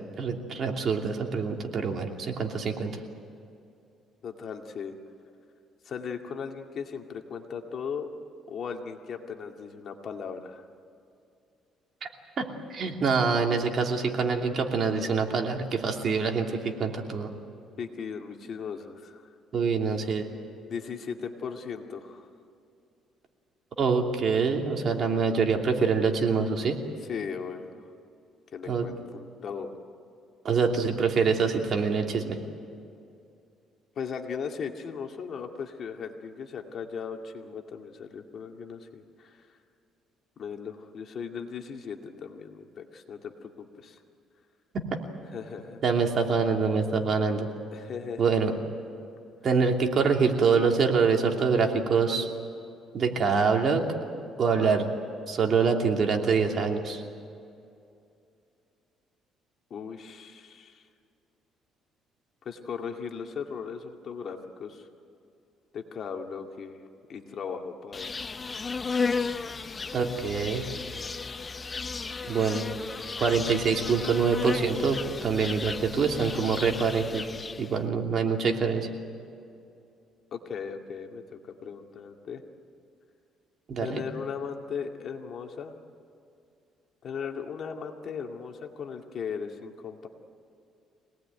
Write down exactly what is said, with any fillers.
Re, re absurda esa pregunta, pero bueno, cincuenta cincuenta. Total, sí. Salir con alguien que siempre cuenta todo o alguien que apenas dice una palabra. No, en ese caso sí con alguien que apenas dice una palabra, que fastidio la gente que cuenta todo. Sí, que son muy chismosos. Uy, no sé. Diecisiete por ciento. Ok, o sea, la mayoría prefieren los chismosos, ¿sí? Sí, bueno. Que le O, cuenten todo. o sea, tú sí prefieres así también el chisme. Pues alguien así de chismoso, no, pues que alguien que se ha callado, chimba, también salió con alguien así. Melo, yo soy del diecisiete también, mi pex, no te preocupes. Ya me está afanando, me está afanando. Bueno, tener que corregir todos los errores ortográficos de cada blog o hablar solo latín durante diez años. Uy, pues corregir los errores ortográficos de cada bloque y trabajo para eso. Ok, bueno, cuarenta y seis punto nueve por ciento también igual que tú están como re parejos. Igual no, no hay mucha diferencia. Ok, ok, me toca preguntarte. Dale. Tener una amante hermosa, tener una amante hermosa con el que eres incompatible.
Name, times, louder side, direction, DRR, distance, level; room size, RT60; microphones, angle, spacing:
voice 1, 0.2-2.9 12.0-12.1 12.4-12.5 12.7-17.3 19.5-20.2 23.8-26.8 28.7-28.8 30.4-32.4 45.8-47.5 48.2-48.5 49.4-52.3 52.9-53.8 54.4-54.8 55.3-57.0 69.9-70.6 72.2-72.6 73.2-77.3 77.6-78.9 83.7-84.0, right 5 dB, 45° right, 2 dB, 2.8 m, -25 dB
voice 2, 4.2-4.9 5.8-8.1 8.5-10.6 17.8-19.2 20.7-22.3 27.1-27.7 28.5-29.7 34.0-39.6 40.4-44.0 45.3-45.8 47.7-48.3 59.7-60.9 62.4-64.9 65.7-66.8 67.1-68.2 80.3-82.4 83.8-85.7 87.0-90.1, left 6 dB, 50° left, 3 dB, 2.2 m, -37 dB
Insect, 67.9-77.8, left 4 dB, 25° left, 0.6 m, -34 dB
25.5 x 19.0 x 9.3 m, 2.5 s
cardioid pair, 120°, 0 cm